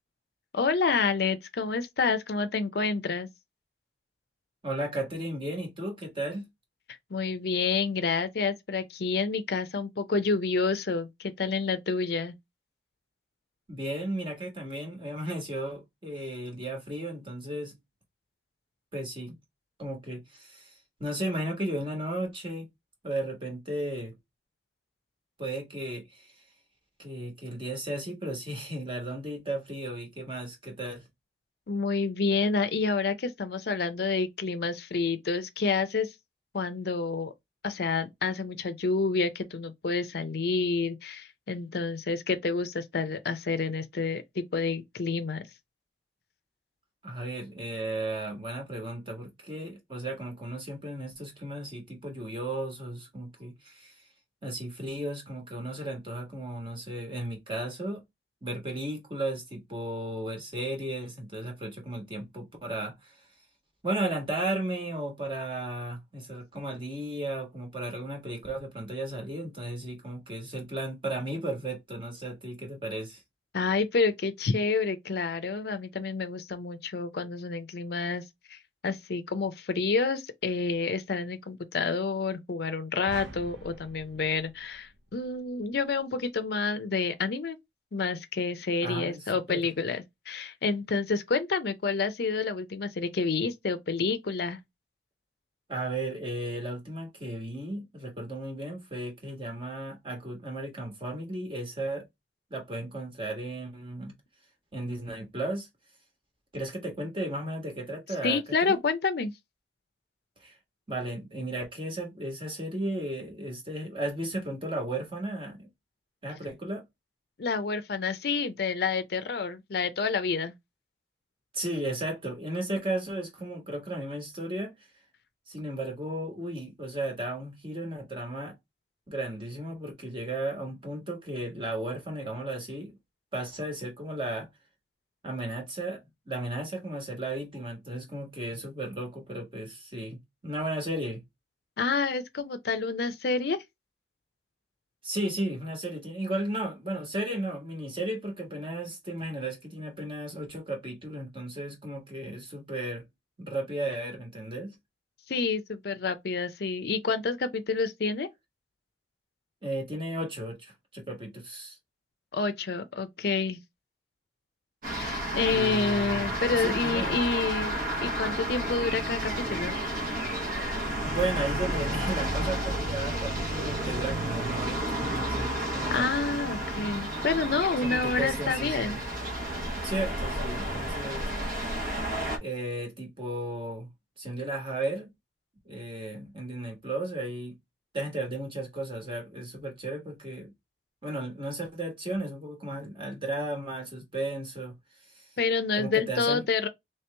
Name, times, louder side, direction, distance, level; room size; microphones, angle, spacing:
voice 1, 0.5-3.3 7.1-12.3 31.7-36.1 36.5-37.3 37.6-45.4 73.5-78.2 78.5-78.6 78.8-87.6 87.9-94.6 108.2-109.3 117.4-120.5 141.8-143.6 155.3-158.3 162.3-163.6 164.9-169.8 175.9-179.0 195.4-196.7, left 4 dB, 60° left, 0.5 m, -28 dB
voice 2, 4.6-6.5 13.7-17.7 18.9-19.4 19.8-20.7 21.0-22.7 23.0-24.1 25.4-26.3 27.0-31.0 47.0-54.0 54.4-58.0 58.4-63.1 63.8-73.2 88.8-89.7 95.7-102.0 102.5-104.1 104.7-105.7 106.5-108.8 110.4-110.6 110.9-115.7 116.2-116.8 121.5-124.7 125.5-128.5 129.1-132.9 133.3-134.5 135.2-141.2 145.0-153.0 153.4-154.7 159.6-161.7 165.5-167.2 171.0-176.1 177.8-179.0 179.8-181.7 182.4-183.9 184.2-185.1 185.6-187.5 187.9-190.5 191.0-194.7 195.1-195.3 195.8-196.4, right 1 dB, 30° right, 1.4 m, -35 dB
sound 1, 83.1-85.5, right 2 dB, 80° right, 0.6 m, -46 dB
sound 2, 164.8-182.4, right 1 dB, 50° right, 1.1 m, -31 dB
3.1 x 3.0 x 3.3 m
head